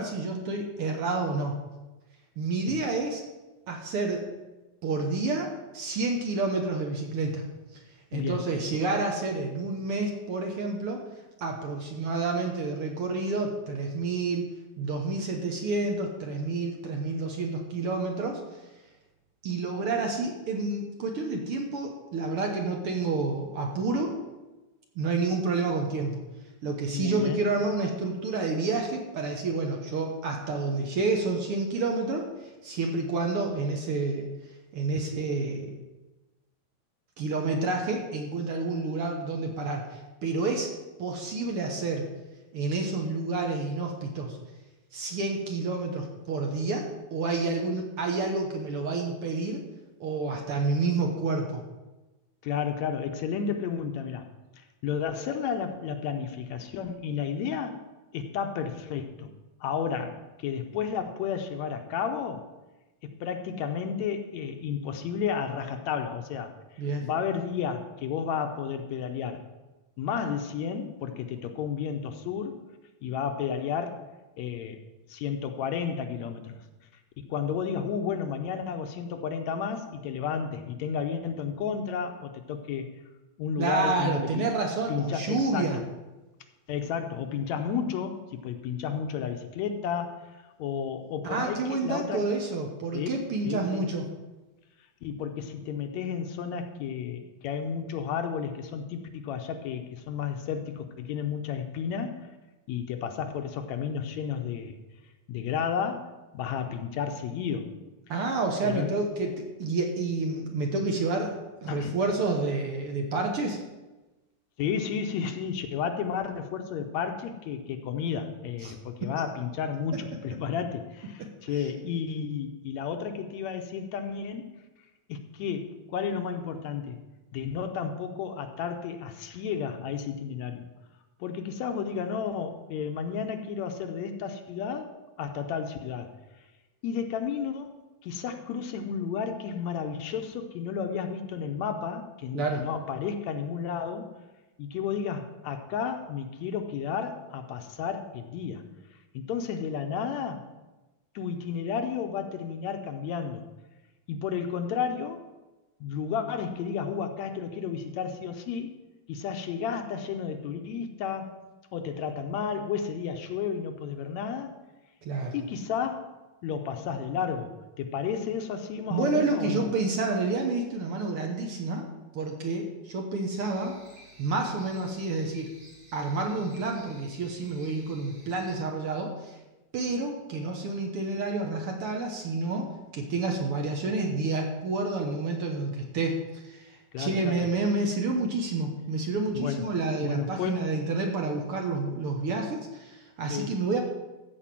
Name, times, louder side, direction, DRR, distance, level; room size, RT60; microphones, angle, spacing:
voice 1, 0.0-1.6 2.4-3.2 3.7-4.3 4.8-7.4 8.1-11.0 11.4-14.5 14.8-18.4 19.4-24.2 24.9-26.2 26.6-34.3 34.7-35.7 37.2-40.7 41.0-42.1 42.5-44.4 44.9-49.6 50.0-51.6 66.8-67.1 83.6-85.8 91.2-94.0 108.1-113.6 118.6-118.7 119.0-119.1 121.2-121.3 142.3-142.6 165.0-165.3 168.9-171.8 172.1-173.8 174.2-175.5 175.9-179.3 179.7-186.7 187.0-193.8, right 3 dB, 60° right, 2 dB, 1.8 m, -29 dB
voice 2, 8.1-8.4 26.9-27.5 52.4-54.3 54.6-57.8 58.1-59.3 59.6-62.4 63.0-66.5 67.0-69.4 70.0-72.6 73.0-74.0 74.4-74.8 75.1-76.6 77.2-82.9 83.4-84.5 84.9-85.8 86.7-90.2 90.6-92.3 92.9-93.9 95.0-102.3 102.7-104.8 105.3-106.1 106.3-107.8 108.6-108.9 111.7-112.0 114.6-124.5 125.1-127.0 127.3-130.6 131.2-134.9 135.2-136.1 136.8-137.8 138.0-144.1 144.6-148.6 149.1-150.5 151.2-153.5 154.1-155.2 155.8-158.8 159.1-161.4 161.7-164.6 165.3-166.1 166.4-169.7 186.9-187.5 189.4-189.7 190.0-190.6 193.3-193.5, left 7 dB, 75° left, 6 dB, 2.0 m, -32 dB
sound 1, 173.3-178.5, right 1 dB, 85° right, 5.7 m, -54 dB
14.5 x 4.8 x 7.5 m, 1.1 s
omnidirectional pair, 3.4 m